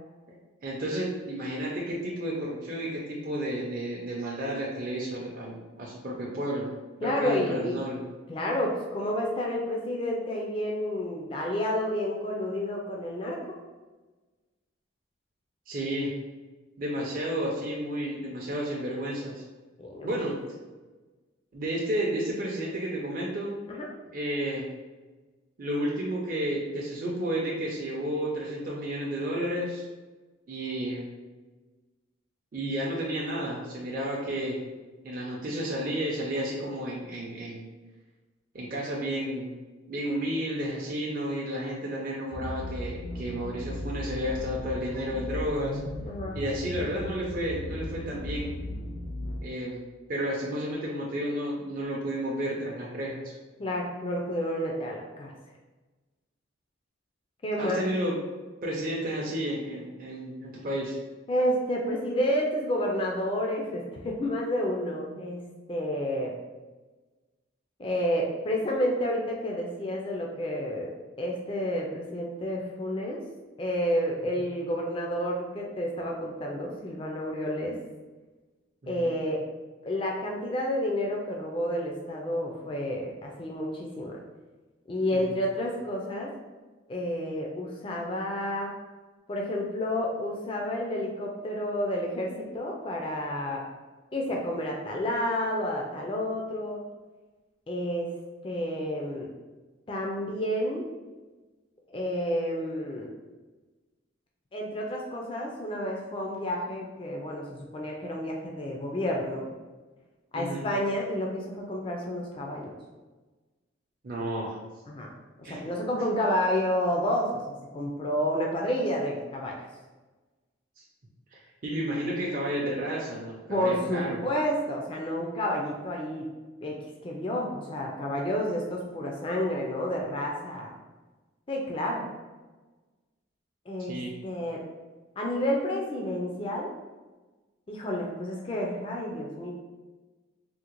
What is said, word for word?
Entonces, imagínate qué tipo de corrupción y qué tipo de, de, de maldad la que le hizo al, al- a su propio pueblo. Creo que Claro, y y imperdonable. claro, pues, ¿cómo va a estar el presidente ahí bien aliado, bien coludido con el narco? Sí, demasiado así, muy, demasiado sinvergüenzas. O, bueno, Demasiado. de este, de este presidente que te comento, Ajá. eh, lo último que, que se supo es de que se llevó trescientos millones de dólares y, y ya no tenía nada. Se miraba que en las noticias salía y salía así como en, en, en, en casas bien, bien humildes, así, ¿no? Y la gente también rumoraba que, que Mauricio Funes se había gastado todo el dinero en drogas. Ajá. Y así, la verdad, no le fue, no le fue tan bien. Eh, pero lastimosamente, como te digo, no, no lo pudimos ver tras las rejas. Claro, no lo pudieron meter a la cárcel. Qué ¿Has mal. tenido presidentes así en, en, en, en tu país? Este, presidentes, gobernadores, este, más de uno. Este, eh, precisamente ahorita que decías de lo que este presidente Funes, eh, el gobernador que te estaba contando, Silvano Aureoles, Ujú. eh, la cantidad de dinero que robó del Estado fue así muchísima. Y entre Ujú. otras cosas, eh, usaba, por ejemplo, usaba el helicóptero del ejército para irse a comer a tal lado, a tal otro. Este, mm, también, em, entre otras cosas, una vez fue a un viaje que, bueno, se suponía que era un viaje de gobierno a Ujú. España y lo que hizo fue comprarse unos caballos. No. Ajá. O sea, no se compró un caballo o dos, o sea, se compró una cuadrilla de caballos. Y me imagino que caballos de raza, ¿no? Por Caballos caros. supuesto, o sea, no un caballito ahí X que vio, o sea, caballos de estos pura sangre, ¿no? De raza. Sí, claro. Sí. Este, a nivel presidencial, híjole, pues es que, ay, Dios mío.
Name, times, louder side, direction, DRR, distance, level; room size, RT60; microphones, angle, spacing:
voice 1, 0.6-6.7 7.0-8.0 15.7-16.1 16.8-19.4 20.0-20.3 21.5-23.5 24.1-24.6 25.6-29.8 30.5-31.1 32.5-34.6 35.0-37.7 38.5-39.5 39.9-45.8 46.3-48.5 49.4-49.8 50.1-53.3 57.6-58.2 58.6-61.0 78.8-79.1 85.3-85.4 110.3-110.6 114.0-114.6 115.4-115.6 120.8-120.9 121.6-124.2 133.8-134.1, right 1 dB, 45° right, -4 dB, 0.5 m, -32 dB
voice 2, 7.0-7.8 8.3-13.4 19.8-20.1 23.7-23.9 46.0-46.4 53.6-55.3 57.4-57.9 61.3-65.4 65.7-66.3 67.8-70.9 71.2-73.2 73.6-77.8 78.9-79.4 79.8-84.2 84.9-86.3 86.9-88.7 89.3-93.6 94.1-96.8 97.7-98.1 98.4-99.3 99.9-100.8 101.9-103.1 104.5-109.5 110.3-112.7 114.9-115.1 115.4-119.6 123.5-126.3 126.6-126.8 127.0-130.7 131.5-132.1 133.7-134.0 134.2-134.6 135.2-136.7 137.7-139.5, equal, 25° left, -1 dB, 0.3 m, -30 dB
sound 1, 42.3-49.4, left 1 dB, 85° left, 0.5 m, -36 dB
3.7 x 2.1 x 2.9 m, 1.2 s
head